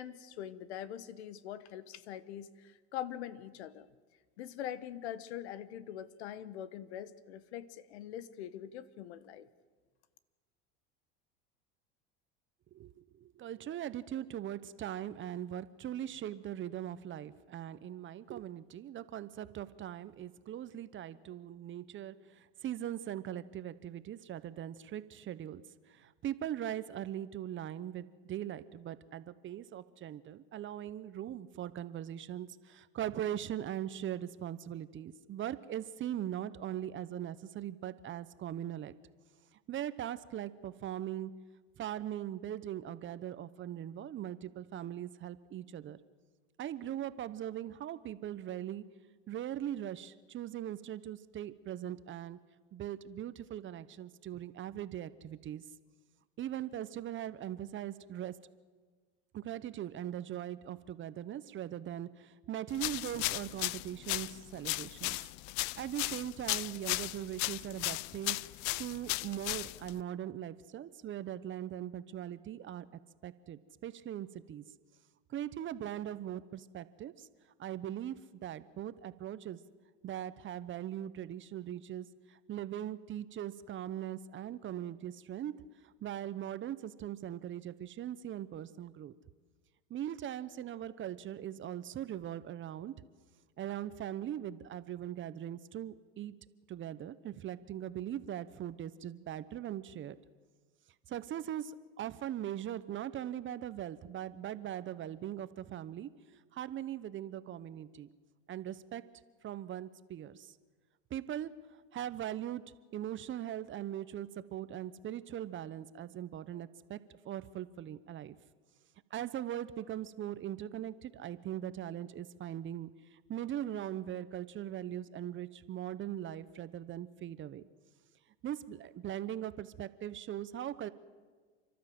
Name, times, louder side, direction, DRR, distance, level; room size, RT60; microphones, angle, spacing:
voice 1, 0.0-3.9 4.4-9.5, left 10 dB, 85° left, 16 dB, 1.2 m, -43 dB
voice 2, 12.7-38.9 39.7-41.3 41.8-46.0 46.6-48.8 49.3-52.4 52.7-55.6 56.4-58.4 59.3-65.2 65.8-68.4 68.8-72.8 73.2-74.6 75.3-77.3 77.6-79.6 80.0-85.5 85.8-89.1 89.9-92.9 93.6-96.4 96.7-100.2 101.1-108.1 108.5-109.0 109.4-110.6 111.1-112.6 112.9-117.0 117.2-118.4 119.1-127.6 128.4-130.9, right 11 dB, 35° right, 15 dB, 1.0 m, -40 dB
sound 1, 62.7-70.0, left 21 dB, 60° left, 0.6 m, -36 dB
29.5 x 12.5 x 7.8 m, 1.5 s
supercardioid pair, 100°, 32 cm